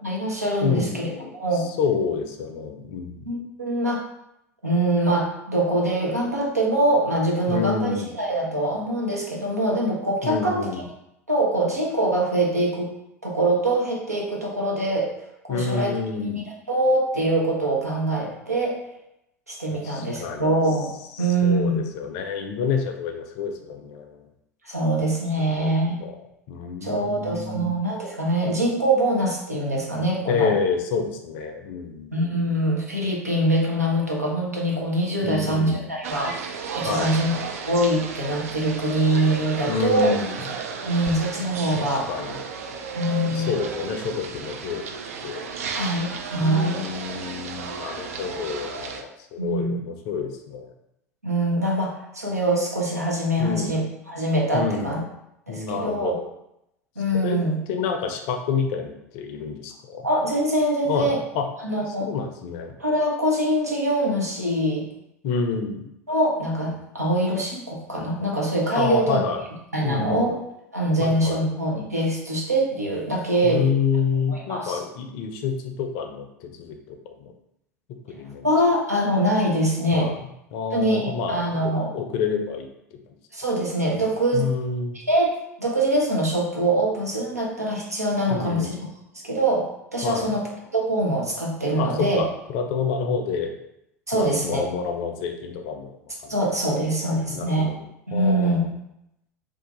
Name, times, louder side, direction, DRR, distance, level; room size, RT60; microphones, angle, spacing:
voice 1, 0.0-1.1 1.3-1.7 3.3-4.0 4.6-10.6 11.3-12.9 13.2-15.1 15.4-15.9 16.2-18.8 19.5-21.8 24.6-26.0 26.8-30.5 32.1-36.3 36.7-37.3 37.7-40.1 40.8-42.1 42.9-43.5 45.7-46.8 49.4-49.8 51.2-55.0 55.5-56.2 57.0-57.6 60.0-61.2 61.6-62.1 62.8-64.9 66.1-69.2 69.7-70.3 70.7-73.7 74.3-74.8 78.4-80.1 80.7-81.9 83.3-84.5 85.1-88.8 89.2-92.2 94.1-94.6 96.3-97.7 98.1-98.7, right 1 dB, 85° right, -2 dB, 0.7 m, -23 dB
voice 2, 0.6-3.3 7.5-8.1 10.2-10.8 15.5-16.4 19.7-20.6 21.1-24.2 25.4-25.7 26.0-26.2 26.5-27.7 30.2-32.1 35.2-35.8 36.8-37.2 39.6-40.4 41.8-42.4 43.1-44.8 45.2-45.5 46.4-50.7 53.4-53.7 54.5-55.0 55.5-56.2 57.1-57.4 57.7-60.1 60.8-61.5 61.9-62.7 65.2-65.9 68.7-69.4 69.8-70.3 71.0-71.4 73.4-77.3 78.1-78.5 79.9-80.2 80.5-83.0 84.3-85.0 88.3-88.7 90.0-90.3 91.7-93.6 94.1-96.0 96.2-96.4 96.7-96.8 97.1-97.8 98.1-98.6, left 5 dB, 55° left, 5 dB, 0.5 m, -28 dB
sound 1, 36.0-49.0, right 6 dB, 65° right, 0.3 m, -33 dB
2.6 x 2.4 x 3.8 m, 0.82 s
figure-of-eight pair, 75°, 8 cm